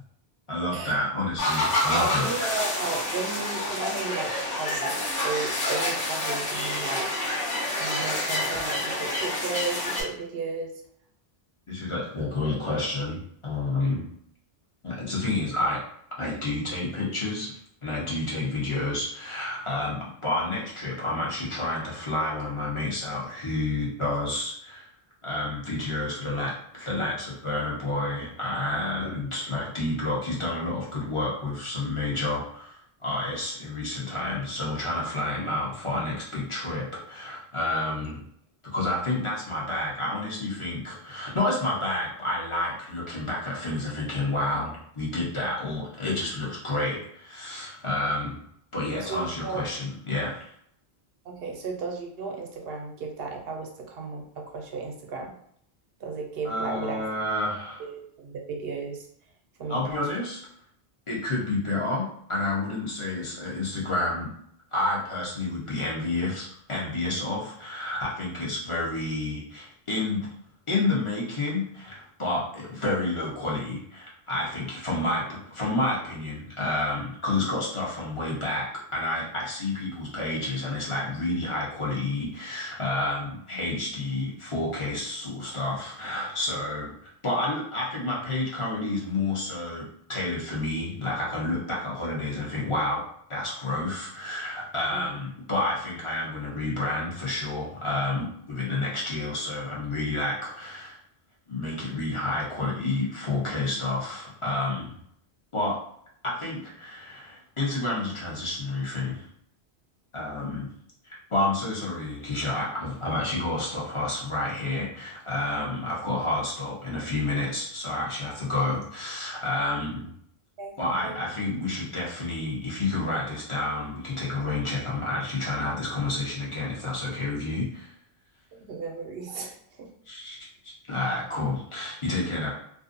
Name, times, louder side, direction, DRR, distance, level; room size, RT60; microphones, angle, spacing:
voice 1, 0.5-2.6 11.7-14.1 14.8-15.8 16.1-17.5 17.8-24.9 25.2-38.2 38.6-48.4 48.7-50.5 56.4-57.8 59.7-60.4 61.1-64.3 64.7-70.3 70.7-78.6 78.9-86.9 87.2-93.0 93.3-101.0 101.5-104.9 105.5-105.8 106.2-109.3 110.1-110.7 111.0-120.1 120.8-127.9 130.1-132.5, left 2 dB, 35° left, -5 dB, 0.7 m, -29 dB
sound 1, 1.4-10.0, left 1 dB, 60° left, 1.1 m, -28 dB
voice 2, 1.9-7.1 7.8-10.7 47.8-48.0 49.1-49.7 51.2-55.3 56.0-57.1 57.8-59.1 59.6-60.1 94.9-95.1 120.6-121.1 128.6-129.9, right 4 dB, 70° right, 1 dB, 0.8 m, -34 dB
2.5 x 2.2 x 2.5 m, 0.67 s
omnidirectional pair, 1.1 m